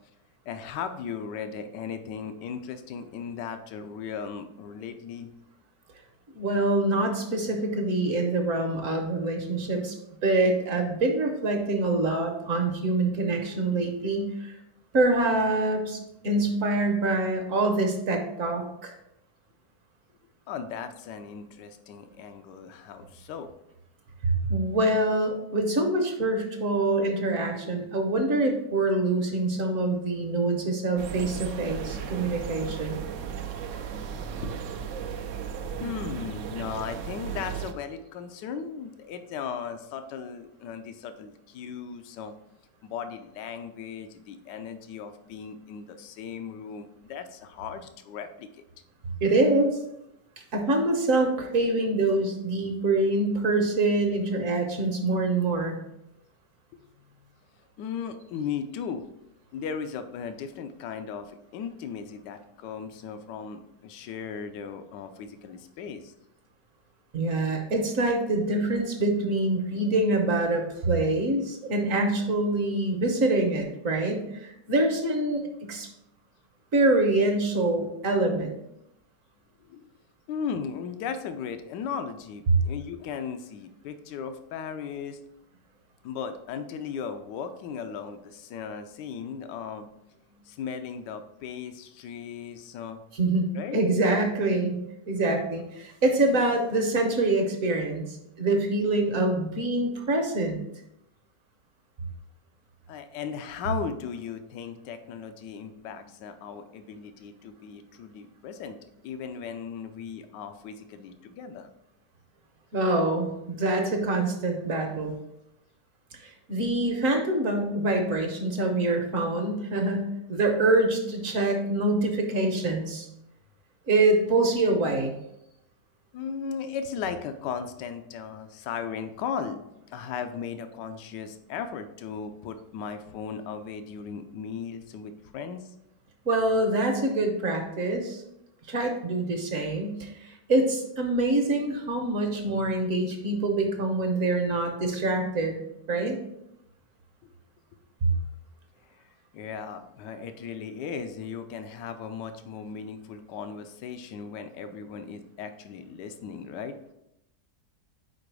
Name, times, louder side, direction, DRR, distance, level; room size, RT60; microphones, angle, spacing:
voice 1, 0.5-5.3 20.5-23.5 34.1-35.5 35.7-42.3 42.8-48.6 56.7-56.8 57.8-59.1 59.5-66.1 79.6-79.9 80.3-85.2 86.0-89.9 90.4-93.0 93.5-93.9 102.9-108.8 109.0-111.7 126.1-129.6 129.9-135.7 148.9-156.8, left 6 dB, 85° left, 8 dB, 1.2 m, -37 dB
voice 2, 6.3-10.0 10.2-14.6 14.9-16.0 16.2-18.9 24.2-33.0 49.2-49.8 50.5-55.8 67.1-75.9 76.7-78.5 93.1-94.8 95.1-100.6 112.7-115.1 116.1-120.0 120.3-123.1 123.9-125.2 136.2-138.2 138.7-145.6 145.9-146.2 148.0-148.1, right 2 dB, 55° right, 3 dB, 1.2 m, -25 dB
sound 1, 31.0-37.7, right 8 dB, 75° right, 0.7 m, -35 dB
5.0 x 4.8 x 4.6 m, 0.83 s
omnidirectional pair, 1.8 m